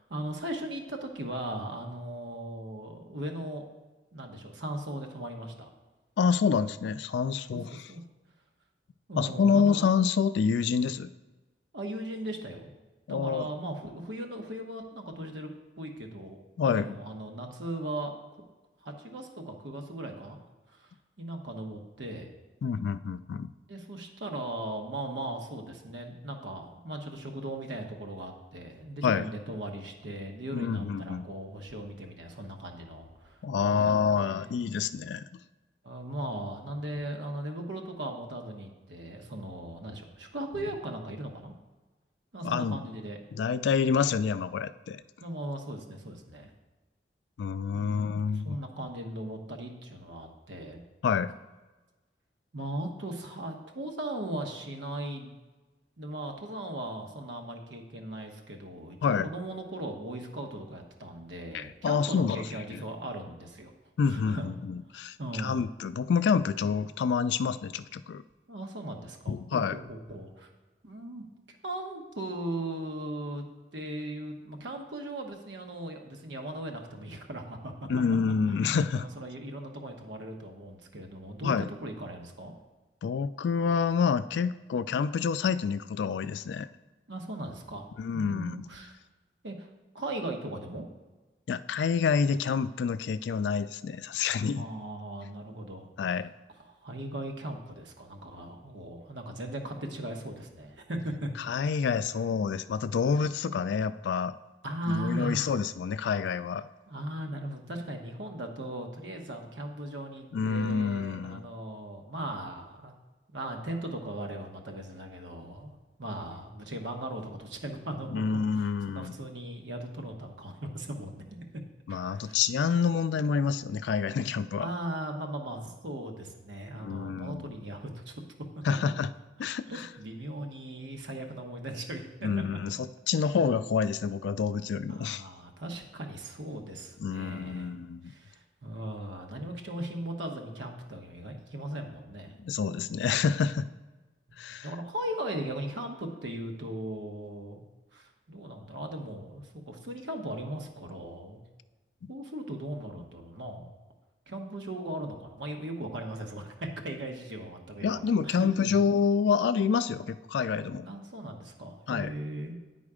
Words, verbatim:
あの、最初に行った時は、あの、上の、なんでしょう、山荘で泊まりました。ああ、そうなんですね。山荘。そうそうそう。うあそこん、あの山の、荘って友人です。あ、友人でしたよ。だから、あまあ、ふ冬の、冬はなんか閉じてるっぽいけど、あ、はい。まあでも、あの、夏は、くはちがつとかくがつぐらいかなになんか登って、うん、うん、うん、うん。で、そしたら、まあまあ、そうですね。なんか、まあちょっと食堂みたいなところがあって、で、自はい。分で泊まりして、で、夜にうん、なったら、うん、こう、星を見てみたいな、そんな感じのうん。部屋ああ、いいで、ですね。あ、まあ、なんで、あの、寝袋とかは持たずに行って、その、なんでしょう、宿泊予約かなんかいるのかな。まあ、そんなあ、感じで。大体いりますよね、山小屋って。まあまあ、そうですね、そうですね。うーうん、そんん。な感じで登ったりっていうのはあって、はい。まあ、あとさ、登山はしない。で、まあ、登山はそんなあんまり経験ないですけど、一応子はい。供の頃はボーイスカウトとかやってたんで、キャああ、ンプの経験はそうなんですね。実はあるんですよ。うん、うん、うん、うん。うキャンん。プ、僕もキャンプちょ、たまにしますね、ちょくちょく。あ、そうなんですか。ほうほうはい。ほうほう。うん、キャンプっていう、まあ、キャンプ場は別にあの、別に山の上なくてもいいから うーん。あの、それはいいろんなところに泊まれるとは思うんですけれども、どういっはい。たところに行かれるんですか？僕はまあ結構キャンプ場サイトに行くことが多いですね。あ、そうなんですうか。うん。ん。え、海外とかでも？いや、海外でキャンプの経験はないですね、さすがに。ああ、なるほど。はい。海外キャンプですか。なんか、こう、なんか全然勝手違いそうですね。海外そうです。また動物とかね、やっぱ、いろいろいそうであすもんね、海外は。あ、ああ、なるほど。確かに日本だと、とりあえずあのキャンプ場に行っうーて、あん。の、まあ、まあ、テントとかがあればまた別だけど、まあ、ぶっちゃけバンガローとか取っちゃえば、あうーの、そんな普ん。通に宿取るのとは変わりませんもんね。まあ、あと治安の問題もありますよね、海外のキャンプは。ああ、まあまあまあ、そうですね。あうーの、物ん。取りに会うとちょっと微妙に最悪な思い出しちゃうみたうーん、いな。そっちの方が怖いですね、僕は動物よりも。ああ、確かにそうでうーすね。ん。うん、何も貴重品持たずにキャンプってわけにはいかいきませんもんね。そうですね。だから海外で逆にキャンプっていうと、どうなんだろう。あ、でも、そうか、普通にキャンプありますから、そうするとどうなるんだろうな。キャンプ場があるのかな。まあ、よよくわかりません。その海外事情は全くいや、でよく。もキャンプ場はありますよ、結構海外でも。あ、そうなんですか。へはい。え。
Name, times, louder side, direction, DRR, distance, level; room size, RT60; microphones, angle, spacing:
voice 1, 0.1-3.7 4.1-5.7 7.5-8.0 9.1-9.8 11.7-12.7 13.1-16.4 16.6-18.1 18.8-20.4 20.8-22.3 23.7-33.4 33.7-34.4 35.8-41.5 42.3-43.2 45.2-46.5 47.7-50.8 52.5-55.3 56.0-63.7 64.0-64.5 65.2-65.7 68.5-70.5 70.8-71.2 71.6-73.5 73.7-77.9 78.5-82.5 87.1-87.9 88.1-89.0 89.4-89.7 89.9-90.8 94.5-95.9 96.6-101.3 104.6-105.5 106.9-112.9 113.3-115.7 116.0-121.4 121.9-122.4 124.6-128.1 129.4-132.3 132.7-132.8 134.9-137.7 138.0-142.3 144.6-147.6 147.9-151.4 152.1-153.8 154.3-158.4 158.7-158.8 160.8-162.6, right 1 dB, 90° right, 3 dB, 1.1 m, -38 dB
voice 2, 6.2-7.9 9.2-11.1 13.1-13.5 16.6-17.0 22.6-23.5 29.0-29.3 30.5-31.2 33.4-35.3 42.4-42.8 43.3-45.0 47.4-48.6 51.0-51.3 59.0-59.3 61.5-62.4 62.7-62.8 64.0-68.2 69.3-69.8 77.9-79.1 81.4-81.7 83.0-86.7 88.0-88.6 91.5-94.6 96.0-96.3 101.4-104.4 104.9-106.7 110.3-111.4 118.1-119.1 121.9-124.7 126.7-127.5 128.6-129.1 129.4-129.9 132.2-135.3 137.0-138.1 142.4-143.7 144.4-144.7 157.8-160.9 161.9-162.1, left 6 dB, 80° left, 15 dB, 0.3 m, -28 dB
9.6 x 4.1 x 4.9 m, 1.2 s
head